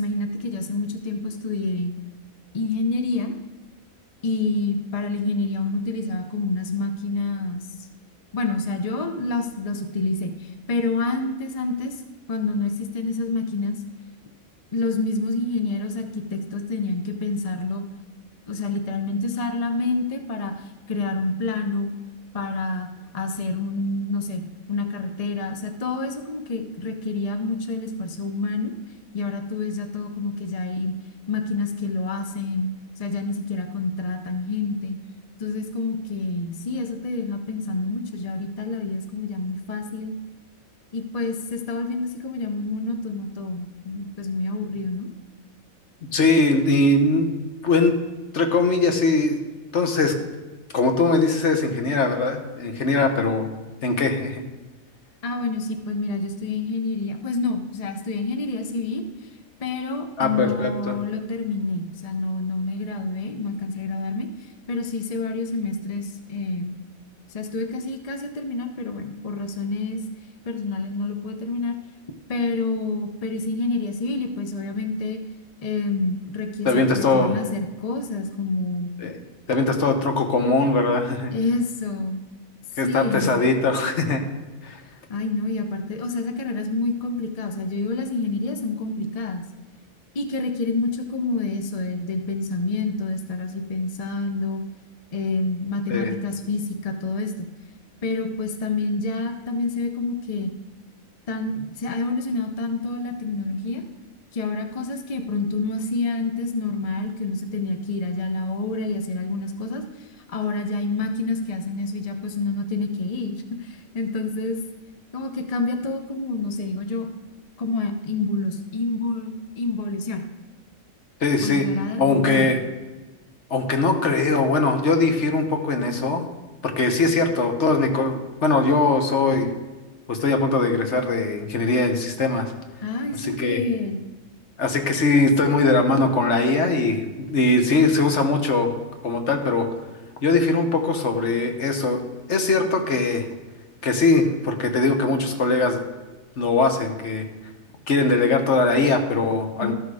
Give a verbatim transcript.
Imagínate que yo hace mucho tiempo estudié ingeniería y para la ingeniería uno utilizaba como unas máquinas, bueno, o sea, yo las, las utilicé, pero antes, antes, cuando no existen esas máquinas, los mismos ingenieros, arquitectos tenían que pensarlo, o sea, literalmente usar la mente para crear un plano, para hacer un, no sé, una carretera, o sea, todo eso como que requería mucho del esfuerzo humano y ahora tú ves ya todo como que ya hay máquinas que lo hacen, o sea, ya ni siquiera contratan gente, entonces como que sí, eso te deja pensando mucho, ya ahorita la vida es como ya muy fácil y pues se está volviendo así como ya muy monótono todo, pues muy aburrido, ¿no? Sí, y pues, entre comillas, sí. Entonces, como tú me dices, eres ingeniera, ¿verdad? Ingeniera, pero ¿en qué? Ah, bueno, sí, pues mira, yo estudié ingeniería, pues no, o sea, estudié ingeniería civil, pero Ah, no perfecto. lo terminé, o sea, no, no me gradué, no alcancé a graduarme, pero sí hice varios semestres, eh, o sea, estuve casi, casi a terminar, pero bueno, por razones personales no lo pude terminar, pero, pero hice ingeniería civil y pues obviamente eh, Te requiere, se avientas requieren todo, hacer cosas como eh, te avientas todo truco común, ¿verdad? eso, Que está sí, o sea, pesadito. ay no, y aparte, o sea, esa carrera es muy complicada, o sea, yo digo las ingenierías son complicadas y que requieren mucho como de eso, del, del pensamiento, de estar así pensando, eh, Eh, matemáticas, física, todo esto, pero pues también ya, también se ve como que tan, se ha evolucionado tanto la tecnología que ahora cosas que de pronto uno hacía antes normal, que uno se tenía que ir allá a la obra y hacer algunas cosas, ahora ya hay máquinas que hacen eso y ya pues uno no tiene que ir. Entonces, como que cambia todo como, no sé, digo yo, como a involus- invol- involución, sí, volver sí. a evolucionar. Aunque, aunque no creo, bueno, yo difiero un poco en eso, porque sí es cierto, todos mi co- bueno, yo soy, pues estoy a punto de egresar de ingeniería en sistemas, Ay, así que súper. Así que sí, estoy muy de la mano con la I A y, y sí, se usa mucho como tal, pero yo difiero un poco sobre eso. Es cierto que, que sí, porque te digo que muchos colegas lo hacen, que quieren delegar toda la I A, pero al-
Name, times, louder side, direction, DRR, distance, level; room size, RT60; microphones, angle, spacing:
voice 1, 0.0-1.9 2.5-3.3 4.2-7.9 8.3-12.0 12.3-13.8 14.7-17.9 18.5-21.9 22.3-22.9 23.1-28.7 29.1-30.9 31.3-32.7 33.0-35.0 35.4-40.1 40.9-45.1 55.2-59.0 59.6-66.8 67.3-70.0 70.4-71.8 72.3-75.2 75.6-78.9 81.3-82.2 82.8-83.3 85.1-89.5 90.1-94.6 95.1-97.5 98.0-100.5 101.3-103.8 104.3-114.6 115.1-117.1 117.6-120.3 121.4-122.5 132.8-134.0 149.6-149.7, left 3 dB, 35° left, 6 dB, 0.7 m, -27 dB
voice 2, 46.1-47.4 47.6-48.0 48.3-49.4 49.7-50.1 50.7-53.5 53.8-54.4 60.2-61.0 76.6-77.4 79.0-79.2 79.5-81.3 82.8-84.2 84.6-84.8 95.9-96.1 121.2-121.7 122.0-122.6 123.5-126.3 126.6-129.5 130.1-132.5 133.1-133.6 134.6-138.7 139.0-139.7 140.2-142.0 142.3-143.3 143.8-145.8 146.4-147.2 147.9-149.7, left 3 dB, 60° left, 5 dB, 1.4 m, -21 dB
13.0 x 6.5 x 4.8 m, 1.2 s
omnidirectional pair, 1.4 m